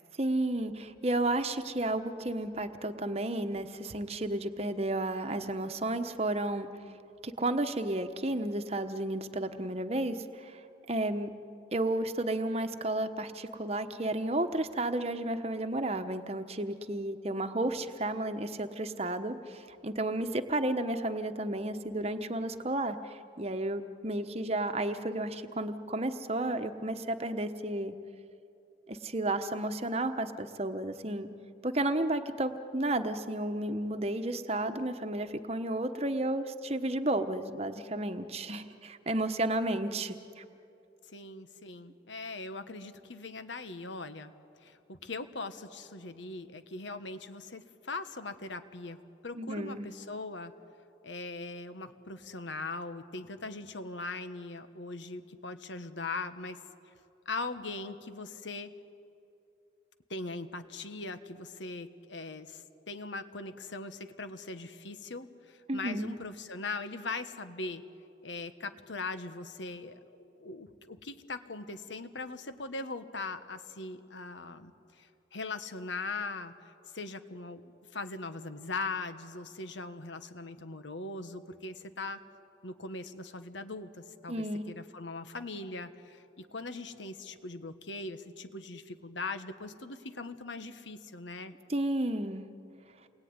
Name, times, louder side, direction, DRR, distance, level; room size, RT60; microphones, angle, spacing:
voice 1, 0.2-6.7 7.2-10.6 10.9-11.3 11.7-27.9 28.9-31.3 31.6-40.4 49.3-49.9 65.7-66.1 84.3-84.6 91.7-92.5, right 1 dB, 35° right, 8 dB, 1.1 m, -32 dB
voice 2, 41.1-44.3 44.6-49.0 49.2-50.5 51.0-56.6 57.2-58.7 60.1-67.8 68.2-82.2 82.6-91.5, left 3 dB, 75° left, 10 dB, 1.4 m, -40 dB
28.5 x 21.5 x 9.7 m, 2.7 s
head